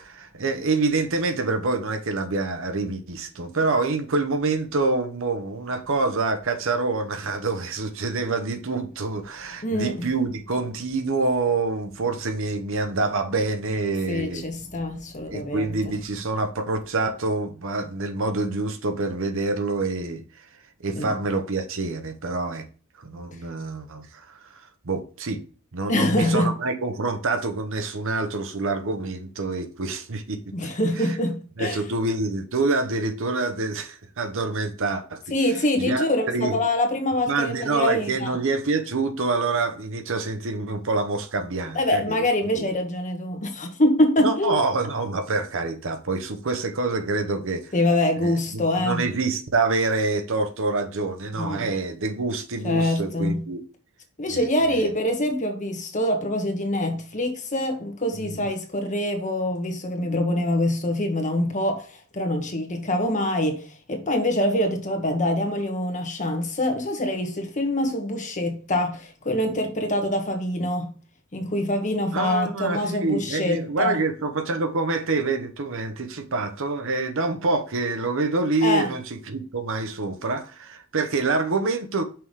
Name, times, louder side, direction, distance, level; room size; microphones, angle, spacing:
voice 1, 0.0-14.4 15.3-20.2 20.8-22.6 23.0-25.4 25.7-30.4 31.0-31.2 31.6-35.2 35.8-36.6 37.3-42.2 42.6-42.7 44.2-47.7 48.2-53.6 54.3-54.9 58.2-58.5 72.1-82.0, right 3 dB, 65° right, 0.9 m, -26 dB
voice 2, 9.6-10.1 14.1-15.9 20.9-21.1 25.9-26.5 30.5-31.8 35.3-38.3 41.7-44.6 47.7-49.0 51.4-51.7 52.6-53.4 54.2-70.9 71.3-73.9 78.6-78.9, left 1 dB, 35° left, 1.4 m, -25 dB
6.0 x 3.6 x 4.8 m
head